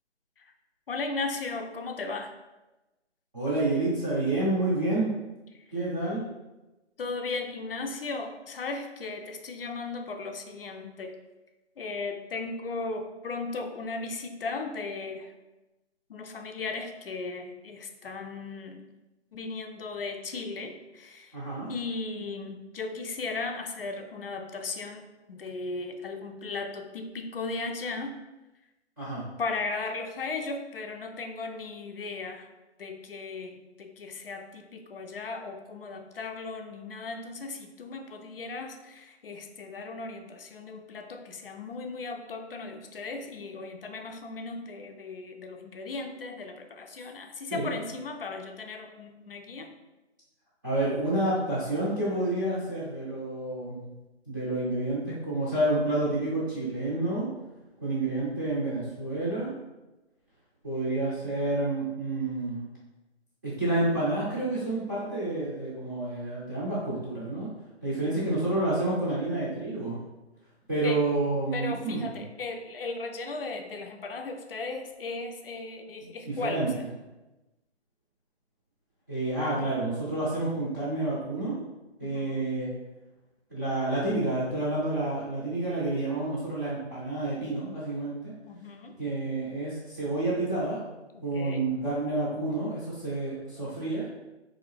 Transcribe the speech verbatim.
Hola Ignacio, ¿cómo te va? Hola Yelitza, bien, muy bien. ¿Qué tal? ¿Todo bien, Ignacio? Sabes que te estoy llamando por lo siguiente. Eh, tengo pronto una visita de unos familiares que están viniendo de Chile Ajá. y yo quisiera hacer una adaptación de algún plato típico de allá Ajá. para agradarlos a ellos, pero no tengo ni idea de que, de que sea típico allá o cómo adaptarlo ni nada. Entonces, si tú me pudieras este, dar una orientación de un plato que sea muy, muy autóctono de ustedes y orientarme más o menos de, de- de los ingredientes, de la preparación, así sea por Sí. encima para yo tener un- una guía. A ver, una adaptación que podría ser de, lo- de los ingredientes como, o sea, un plato típico chileno con ingredientes en Venezuela, podría ser... mm, es que las empanadas creo que son parte de, de como de, de ambas culturas, ¿no? La diferencia es que nosotros lo hacemos con harina de trigo, Eh, pero pero mm, fíjate, el, el relleno de, de las empanadas de ustedes es, eh, es, es cuál, o sea. diferente. Eh, ah, claro, nosotros lo hacemos con carne de vacuno. Ujú. eh, la, la típica, estoy hablando de la, la típica, la que le llamamos nosotros la empanada de pino, básicamente, Ujú. que es cebolla picada Ok. con carne de vacuno, eso se sofría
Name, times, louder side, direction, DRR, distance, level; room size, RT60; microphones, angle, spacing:
voice 1, 0.9-2.3 7.0-11.1 11.8-15.3 16.1-18.8 19.3-21.3 21.7-25.0 25.3-28.1 29.4-32.5 32.8-49.7 70.8-71.0 71.5-76.8 82.0-82.4 88.5-88.9 91.1-91.6, left 3 dB, 55° left, 5 dB, 0.5 m, -36 dB
voice 2, 3.3-5.1 5.7-6.2 21.3-21.7 29.0-29.2 47.5-47.7 50.6-53.9 54.3-57.3 57.8-59.5 60.6-62.6 63.4-67.5 67.8-70.0 70.7-72.2 76.0-76.9 79.1-81.6 82.0-82.7 83.5-88.3 89.0-90.8 91.2-94.1, right 2 dB, 20° right, -10 dB, 0.6 m, -29 dB
3.7 x 2.7 x 3.2 m, 1.0 s
hypercardioid pair, 160°, 35 cm